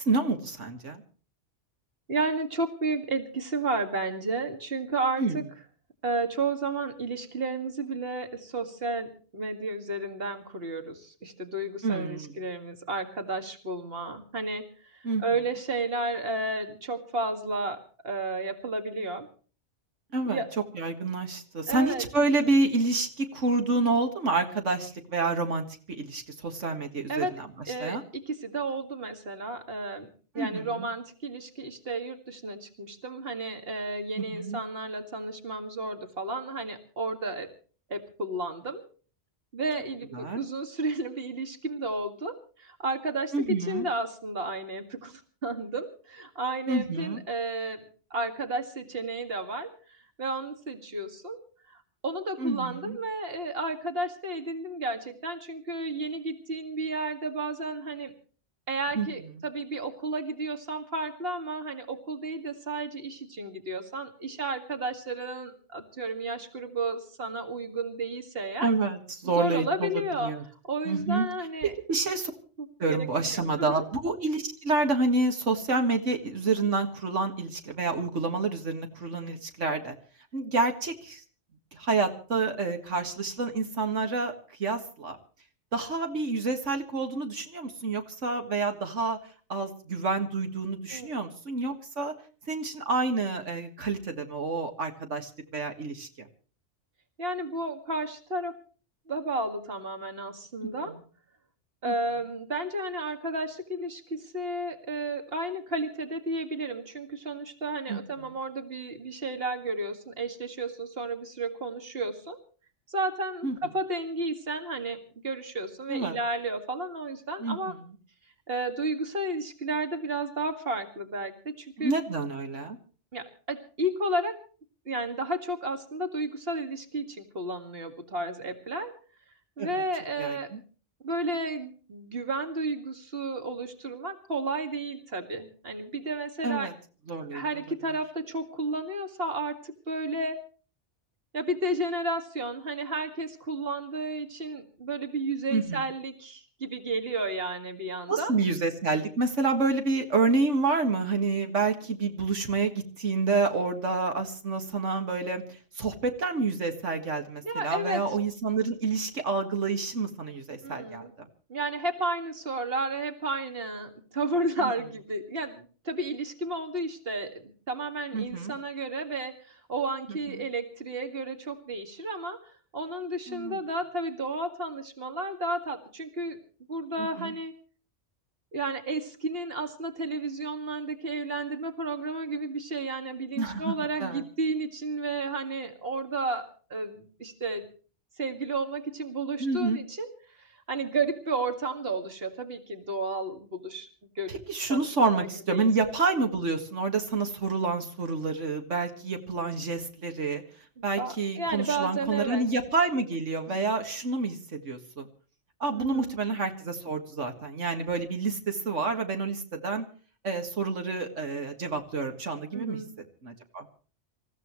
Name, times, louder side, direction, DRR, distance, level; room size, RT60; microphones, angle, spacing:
voice 1, 0.1-1.0 5.2-5.4 11.8-12.3 15.0-15.2 20.1-20.4 20.7-27.5 27.8-28.0 30.4-30.8 34.2-34.6 40.1-40.4 43.3-43.9 46.7-47.2 52.4-53.0 59.0-59.1 68.6-70.4 70.9-71.3 71.9-72.3 72.8-80.0 80.3-81.2 81.7-84.3 84.6-85.2 85.7-89.2 89.5-92.1 92.5-96.3 100.9-101.0 101.9-102.0 107.9-108.0 113.4-113.6 115.9-116.2 117.4-117.9 121.8-122.8 129.6-129.7 130.2-130.6 136.4-136.7 137.1-137.4 145.5-145.8 148.1-161.1 164.6-164.7 168.1-168.5 170.1-170.4 173.3-173.6 177.0-177.3 183.4-183.7 184.0-184.2 189.4-189.8 194.3-200.4 200.8-205.1 205.6-209.8 210.2-212.8 213.2-213.7, right 3 dB, 90° right, 5 dB, 2.1 m, -28 dB
voice 2, 2.1-5.5 6.0-14.6 14.9-19.3 20.2-20.5 21.7-22.6 27.1-27.3 27.7-30.1 30.3-37.5 37.9-38.8 39.5-47.8 48.1-51.4 51.7-58.1 58.7-68.7 69.2-70.3 70.6-71.7 72.6-73.9 90.9-91.1 97.2-98.6 99.1-101.0 101.8-112.4 112.9-117.8 118.5-122.0 123.1-124.4 124.9-128.9 129.6-130.5 131.0-136.7 137.3-140.4 141.3-148.3 157.4-158.0 160.6-161.1 161.5-176.4 176.7-177.5 178.5-187.7 188.2-190.1 190.4-194.3 194.7-195.7 201.0-202.5 203.5-203.6 205.7-206.2 212.5-212.9, right 2 dB, 55° right, 5 dB, 2.3 m, -32 dB
27.5 x 15.0 x 3.1 m, 0.39 s
omnidirectional pair, 1.2 m